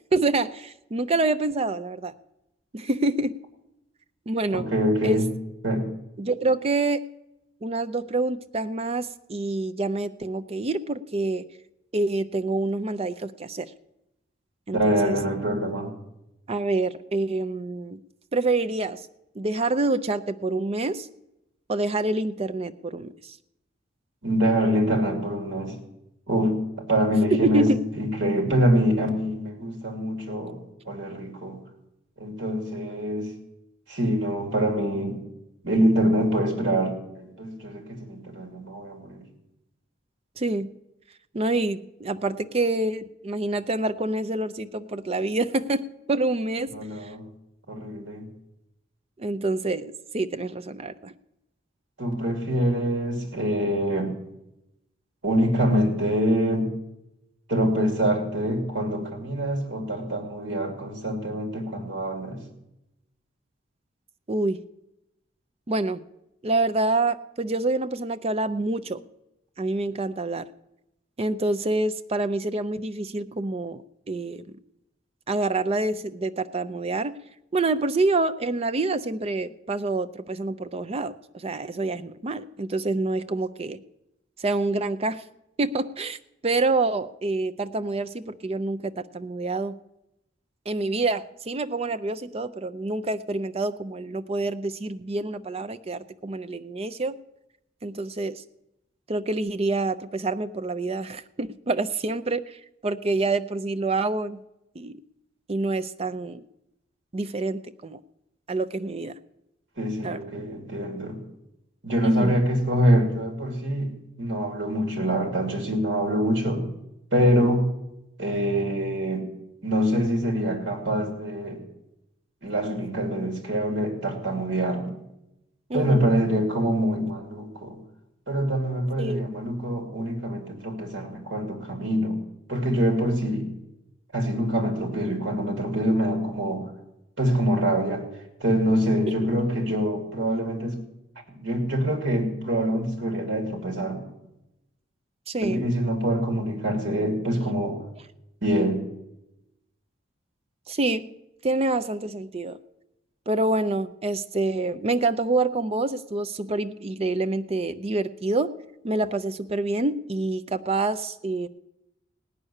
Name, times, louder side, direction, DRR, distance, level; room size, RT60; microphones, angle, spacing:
voice 1, 0.1-2.1 2.7-3.3 4.3-4.6 5.0-5.2 6.2-7.0 7.6-11.5 11.9-13.7 14.7-15.2 16.5-18.0 18.3-19.0 19.4-21.1 21.7-23.4 27.3-27.8 40.4-40.7 41.3-46.7 47.0-47.1 49.2-51.1 64.3-64.6 65.7-66.0 66.4-69.0 69.6-70.4 71.2-74.4 75.3-77.1 77.5-83.8 84.4-85.2 85.6-86.2 86.4-89.8 90.7-97.2 97.8-98.4 99.1-104.4 104.8-105.0 105.5-106.4 107.1-108.0 108.5-109.2 110.0-110.2 112.0-112.3 125.7-126.1 129.0-129.2 145.3-145.6 150.7-151.1 151.4-152.6 153.3-158.5 158.8-161.5, right 2 dB, 30° right, 12 dB, 0.5 m, -27 dB
voice 2, 4.5-5.3 5.6-5.9 14.7-15.9 24.2-25.7 26.3-30.6 30.9-31.6 32.2-33.3 33.9-35.2 35.6-39.3 46.7-47.2 47.7-48.3 52.0-54.2 55.2-56.7 57.5-62.4 109.8-111.2 111.8-116.6 117.1-117.6 118.2-119.3 119.6-121.6 122.4-124.9 125.7-127.8 128.3-132.2 132.5-133.5 134.1-136.7 137.2-138.0 138.4-140.8 141.4-144.1 145.4-147.8 148.4-148.8, equal, 70° right, 2 dB, 2.4 m, -25 dB
17.5 x 6.5 x 9.8 m, 0.89 s
head